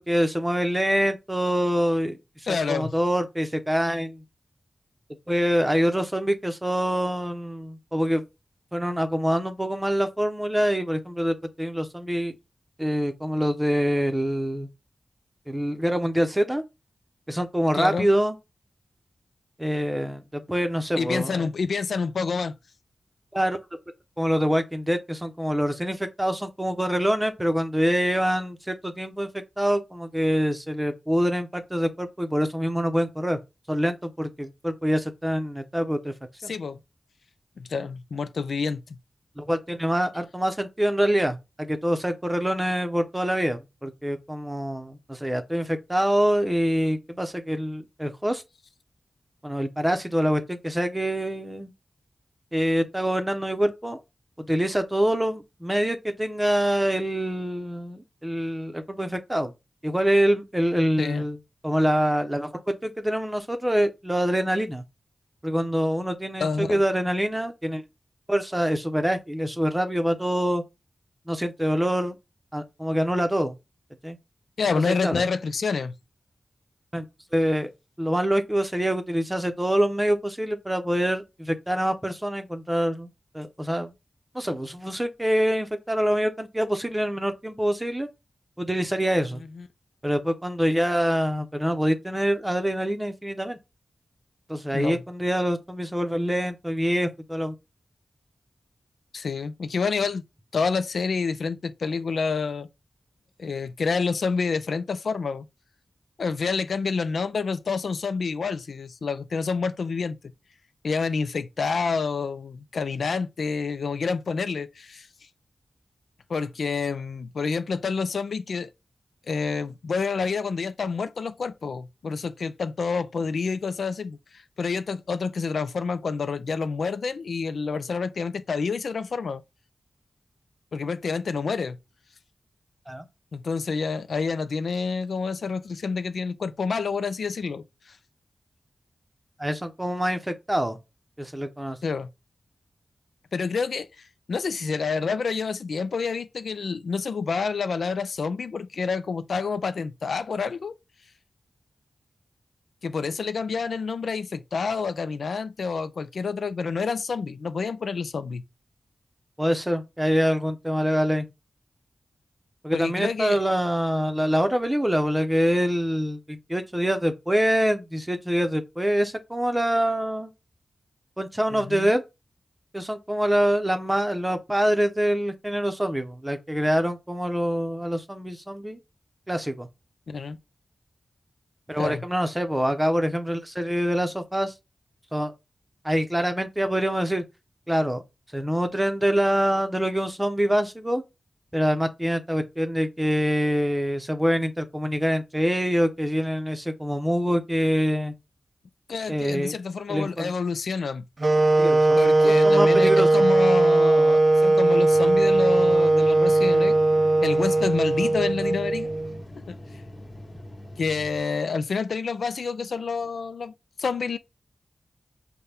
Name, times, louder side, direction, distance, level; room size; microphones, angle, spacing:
voice 1, 0.0-2.2 2.7-4.2 5.3-8.2 8.7-12.3 12.8-14.7 15.5-16.6 17.3-18.4 19.6-21.5 23.3-23.6 24.2-33.4 33.7-36.1 36.4-36.5 39.4-48.4 49.4-51.7 52.5-54.0 54.4-59.5 59.8-61.4 61.6-64.8 65.4-67.8 68.3-70.6 71.3-72.2 72.5-73.6 74.0-74.2 74.7-75.2 76.9-77.0 77.3-77.7 78.0-83.1 83.3-83.9 84.3-88.1 88.6-89.4 90.0-93.6 94.5-97.5 132.9-133.1 139.4-140.8 141.2-141.8 159.4-161.3 162.6-170.3 171.2-172.0 172.7-178.8 179.3-179.7 181.7-184.5 185.1-185.3 185.8-187.2 187.7-188.0 188.3-191.0 191.5-198.1 199.1-199.5 199.9-200.3 201.6-203.3, equal, 10° right, 0.7 m, -25 dB
voice 2, 2.5-2.9 17.7-18.1 21.0-22.5 36.5-36.8 37.6-39.0 61.0-61.2 66.4-66.8 74.6-75.9 89.4-89.6 94.7-95.0 99.1-100.2 100.5-102.7 103.4-105.5 106.2-110.2 110.8-115.1 116.3-118.7 119.3-129.4 130.7-131.8 133.3-138.0 141.8-142.1 143.3-150.7 152.8-158.4 162.7-163.4 171.5-171.9 180.1-180.4 181.8-182.0 198.9-201.0 201.9-206.8 207.2-208.9 209.4-209.6 210.8-213.5 213.8-214.2, left 5 dB, 85° left, 0.3 m, -28 dB
sound 1, 201.2-209.2, right 2 dB, 40° right, 0.4 m, -19 dB
sound 2, 204.9-211.2, left 1 dB, 30° left, 1.2 m, -43 dB
5.6 x 2.2 x 3.4 m
wide cardioid pair, 85°, 0 cm